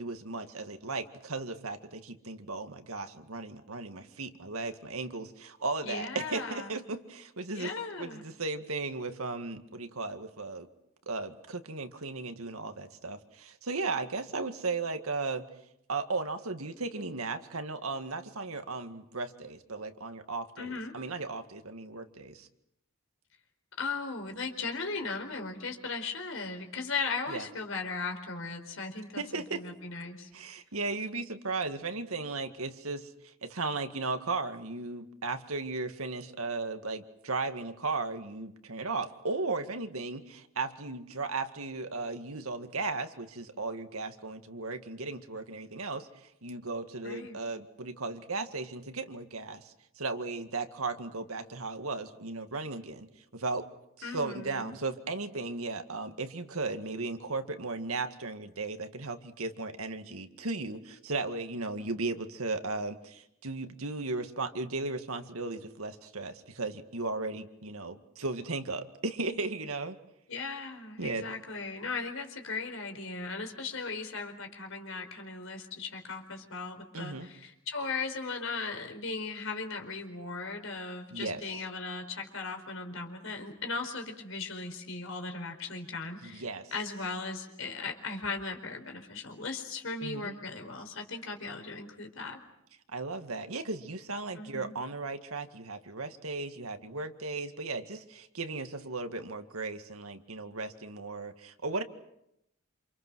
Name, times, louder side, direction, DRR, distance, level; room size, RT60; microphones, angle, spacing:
voice 1, 0.0-7.7 8.0-10.7 11.1-15.5 15.9-22.5 27.3-27.5 29.2-29.6 30.3-53.1 53.3-53.7 54.0-70.0 71.0-71.2 76.9-77.3 81.1-81.4 86.2-86.6 90.0-90.3 92.9-101.8, right 3 dB, 85° right, 8 dB, 2.0 m, -36 dB
voice 2, 5.8-6.8 7.6-8.2 20.6-20.9 23.8-30.3 47.0-47.4 54.0-54.8 70.3-86.5 86.7-92.4 94.4-94.7, left 4 dB, 65° left, 5 dB, 4.5 m, -37 dB
28.5 x 27.5 x 6.3 m, 0.80 s
head